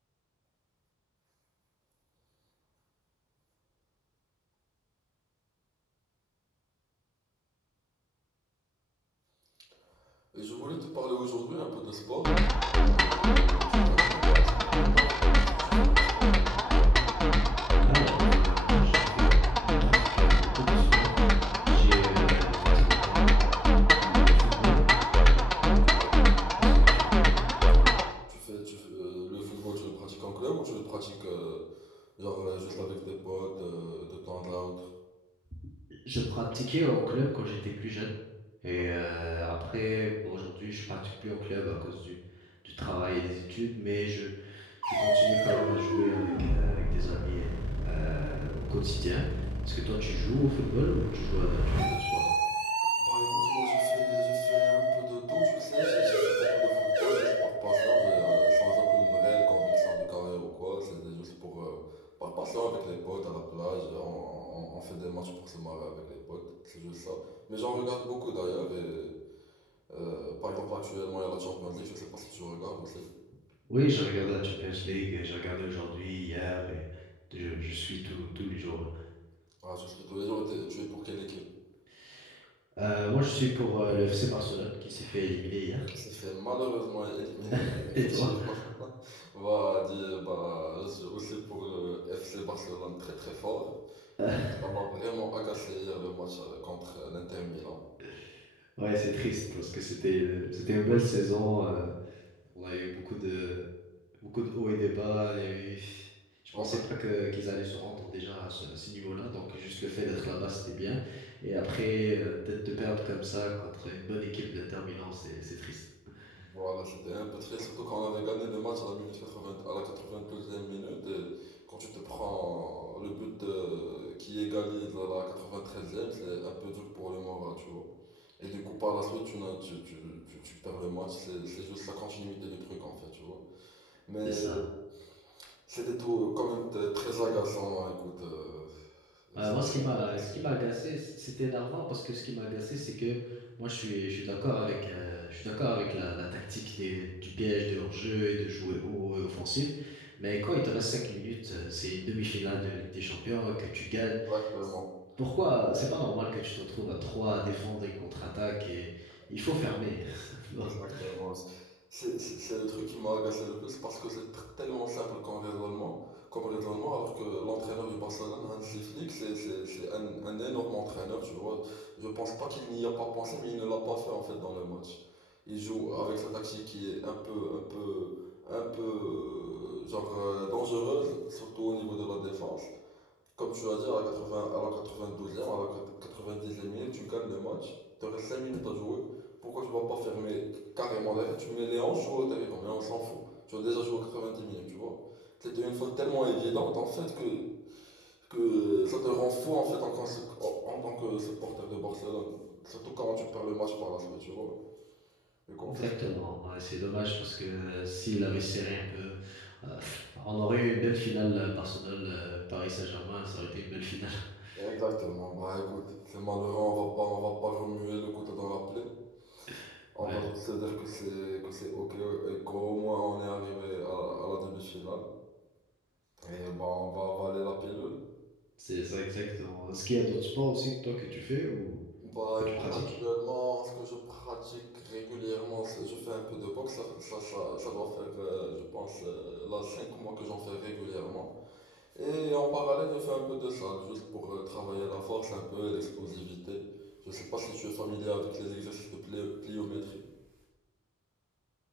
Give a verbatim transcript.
Et je voulais te parler aujourd'hui un peu de sport. Tu fais, tu fais, euh, le football, tu le pratiques en club ou tu le pratiques euh, genre euh, juste avec tes potes euh, de temps à autre? Je pratiquais au club quand j'étais plus jeune. Et euh, après, aujourd'hui, je pratique plus au club à cause du, du travail et des études, mais je, je continue quand même à jouer avec, euh, avec des amis euh, au quotidien. Est-ce que toi, tu joues au football ou tu joues à, tu fais d'autres sports? Bah écoute, moi je fais, je fais un peu de tout, tu sais, j'ai j'ai fait beaucoup de football, juste par passion, j'ai, euh, sans aucune réelle conviction de carrière ou quoi, c'est juste pour, euh, par passion avec les potes à la plage, on, on- on fait des matchs pour se marrer avec les potes, c'est juste ça. Mais j'en regarde beaucoup d'ailleurs, et euh, par exemple actuellement il y a la Champions League, je sais pas si tu regardes aussi. Oui, j'ai regardé la Champions League, j'ai regardé aujourd'hui, hier, et je, je suis tout- tous les jours. Ah, je suis tous les jours, et t'es- tu es pour quelle équipe? Euh, moi, je suis pour euh, le F C Barcelone qui s'est fait éliminer hier. Qui s'est fait malheureusement éliminer, Et toi? effectivement. Va dire, bah, je suis aussi pour le F C Barcelone très très fort. Ça m'a vraiment agacé hier le match euh, contre l'Inter Milan. Ouais, c'est triste parce que c'était c'était une belle saison. euh, on a eu beaucoup de beaucoup de hauts et des bas. Il y a eu, je En pensais fait, pas que qu'ils allaient se rendre déjà à ce, à ce niveau-là. Donc juste le fait d'être là-bas, c'était bien. Et après, euh, peut-être de perdre comme ça contre une bonne équipe d'Inter Milan, c'est c'est triste. voilà, c'était un peu triste, surtout quand on avait gagné le match à la minute quatre-vingts, à la quatre-vingt-douzième minute, et quand tu te prends le but de- qui égalise à la quatre-vingt-treizième, c'est un peu dur pour le moral, tu vois. Et du coup, par la suite, tu, n'as- tu, tu, tu, tu perds le match, c'est c'est juste la continuité du truc, en fait, tu vois. C'est Mais ça. c'était tout quand même t- très agaçant, hein, écoute. euh, Euh, moi, ce qui c'est- m'a, ce qui m'a agacé, c'était énervant parce que ce qui m'a agacé, c'est que moi, je suis, je suis d'accord avec, euh, je suis d'accord avec la, la tactique des- du piège de leur jeu et de jouer haut et offensif. Mais quand il te reste cinq minutes, euh, c'est une demi-finale de Ligue des Champions euh, que tu gagnes. Exactement. Pourquoi? C'est pas normal que tu te retrouves à trois à défendre une contre-attaque et il faut fermer. Exactement. C'est c'est- c'est le truc qui m'a agacé le plus parce que c'est tr- tellement simple comme raisonnement, comme raisonnement, alors que l'entraîneur du Barcelone, Hansi Flick, c'est c'est- c'est un, un énorme entraîneur, tu vois. Je pense pas qu'il n'y a pas pensé, mais il ne l'a pas fait en fait dans le match. Il joue avec sa tactique qui est un peu, un peu, un peu, euh, genre, euh, dangereuse, surtout au niveau de la défense. Comme tu as dit, à la quatre-vingts, à la quatre-vingt-douzième, à la quatre-vingt-dixième minute, tu gagnes le match, il te reste cinq minutes à jouer. Pourquoi tu vas pas fermer carrément derrière? Tu mets les onze joueurs derrière, mais on s'en fout. Tu as déjà joué quatre-vingt-dix minutes, tu vois. C'était une faute tellement évidente en fait que, que ça te rend fou en fait en, conse- en- en tant que supporter de Barcelone. Surtout quand tu perds le match par la suite, tu vois. Et comme ça, Exactement. Ouais, c'est dommage parce que euh, s'il avait serré un peu, euh, on aurait eu une belle finale euh, Barcelone-Paris Saint-Germain. Ça aurait été une belle finale. exactement. Bah écoute, c'est malheureux, on va pas, on va pas remuer le couteau dans la plaie. On va Ouais. juste se dire que c'est que c'est ok et qu'au moins on est arrivé à, à la demi-finale. Et bah on va avaler la pilule. C'est ça exactement. Est-ce qu'il y a d'autres sports aussi que toi que tu fais ou Bah que tu écoute, pratiques? actuellement, ce que je pratique régulièrement, c'est je fais un peu de boxe. Ça, ça, ça, ça doit faire, euh, je pense, euh, là cinq mois que j'en fais régulièrement. Et en parallèle, je fais un peu de salle, juste pour euh, travailler la force un peu et l'explosivité. Je sais pas si tu es familier avec les exercices de plé- pliométrie.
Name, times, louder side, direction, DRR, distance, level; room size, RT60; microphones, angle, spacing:
voice 1, 10.3-12.3 12.9-16.3 21.7-21.9 25.6-26.2 28.3-34.9 38.7-38.8 52.8-69.2 69.9-73.1 79.6-81.5 85.9-94.1 94.6-97.8 106.5-106.8 116.4-127.9 128.1-134.6 135.0-138.9 139.3-140.1 140.3-140.4 154.3-154.9 160.5-182.7 183.4-187.7 188.0-189.1 189.4-190.5 190.8-193.2 193.5-195.0 195.4-204.6 205.5-205.8 214.6-218.9 219.3-219.6 219.9-225.1 226.2-228.0 232.0-246.7 247.0-250.0, right 2 dB, 20° right, -2 dB, 5.3 m, -37 dB
sound 1, 12.2-28.1, equal, ahead, 1.3 m, -22 dB
voice 2, 17.8-19.3 19.6-21.3 21.7-23.5 24.0-24.8 26.6-27.0 36.0-38.1 38.6-42.5 42.8-52.4 73.7-77.1 77.3-79.1 81.9-82.4 82.8-85.9 87.5-88.7 94.2-94.8 98.0-102.2 102.5-103.7 104.3-106.1 106.6-115.8 116.1-116.5 134.2-134.6 139.3-154.4 155.2-161.2 205.7-214.7 219.5-220.2 228.6-231.8 232.6-233.0, equal, 40° right, -3 dB, 3.3 m, -34 dB
sound 2, 44.8-55.0 55.3-60.0, right 1 dB, 80° right, 6.4 m, -27 dB
19.5 x 15.5 x 3.9 m, 1.0 s
head